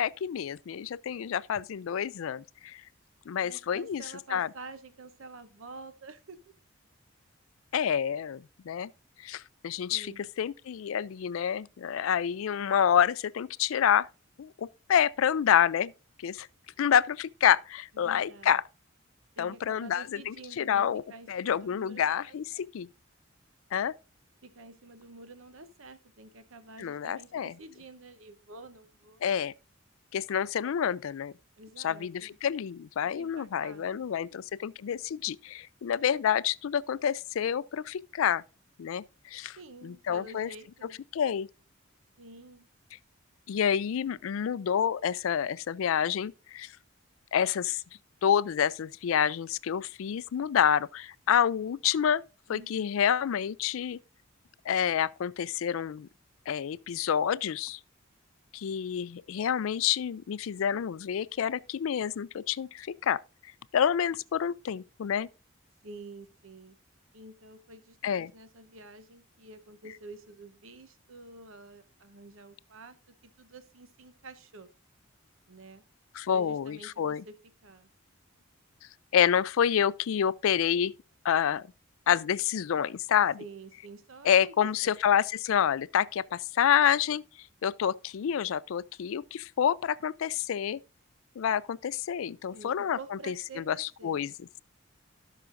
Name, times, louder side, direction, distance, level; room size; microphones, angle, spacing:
voice 1, 0.0-2.8 3.3-4.0 4.3-4.5 7.7-8.9 9.2-14.1 14.4-15.9 16.2-16.5 16.8-18.6 19.4-21.0 21.3-22.9 23.7-23.9 26.8-27.5 29.2-29.5 30.1-31.3 31.8-38.4 38.8-39.6 39.8-40.5 41.1-41.5 43.5-46.7 47.3-47.8 48.2-52.2 52.5-54.0 54.7-56.1 56.5-57.8 58.5-63.2 63.7-65.3 68.0-68.3 76.1-77.2 79.1-80.9 81.2-81.7 82.1-83.4 84.2-87.3 87.6-90.8 91.4-93.0 93.3-94.3, left 8 dB, 75° left, 0.4 m, -28 dB
voice 2, 3.4-6.4 9.9-10.3 17.9-18.6 19.4-22.7 24.4-29.2 31.6-32.4 33.0-34.0 39.6-41.0 42.2-42.7 52.5-53.0 65.8-66.8 67.1-74.7 75.5-75.8 76.3-77.4 77.6-77.9 83.4-85.0 92.5-94.3, right 3 dB, 75° right, 0.9 m, -49 dB
17.5 x 5.8 x 2.5 m
head